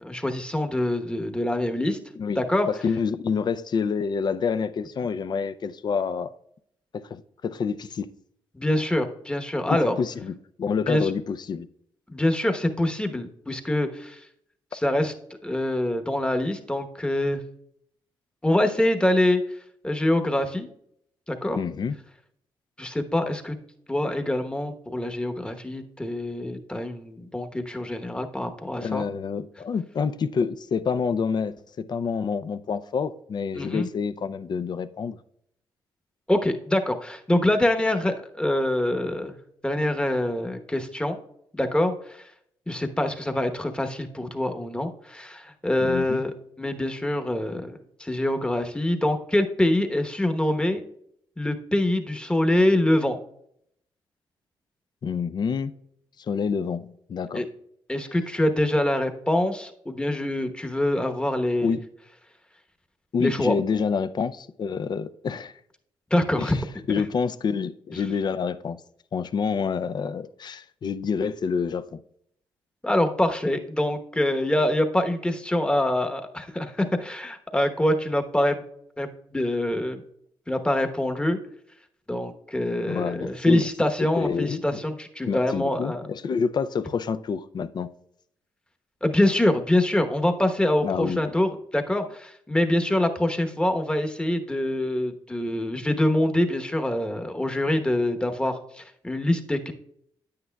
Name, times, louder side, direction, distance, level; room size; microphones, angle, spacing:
voice 1, 0.0-2.0 2.4-2.7 8.5-9.9 10.8-11.1 12.1-14.2 14.7-15.1 15.4-17.4 18.4-19.4 19.8-20.7 21.3-21.6 22.8-23.5 23.9-29.0 33.5-33.9 36.3-39.3 39.6-41.2 41.5-42.2 42.7-46.3 46.6-50.8 51.4-53.2 57.3-57.4 57.9-61.8 63.2-63.5 66.1-66.6 72.8-78.6 79.0-80.0 80.5-81.4 82.1-86.0 89.0-99.7, left 1 dB, 10° left, 1.0 m, -25 dB
voice 2, 2.2-6.3 6.9-8.1 9.7-11.7 21.6-22.0 28.8-35.2 45.8-46.2 55.0-55.7 56.2-57.5 61.6-61.8 63.1-65.5 66.4-66.6 66.9-68.8 69.1-72.0 82.9-83.9 84.2-84.8 85.3-87.9 90.8-91.4, left 6 dB, 50° left, 0.5 m, -28 dB
9.6 x 8.6 x 2.3 m
cardioid pair, 65°, 9 cm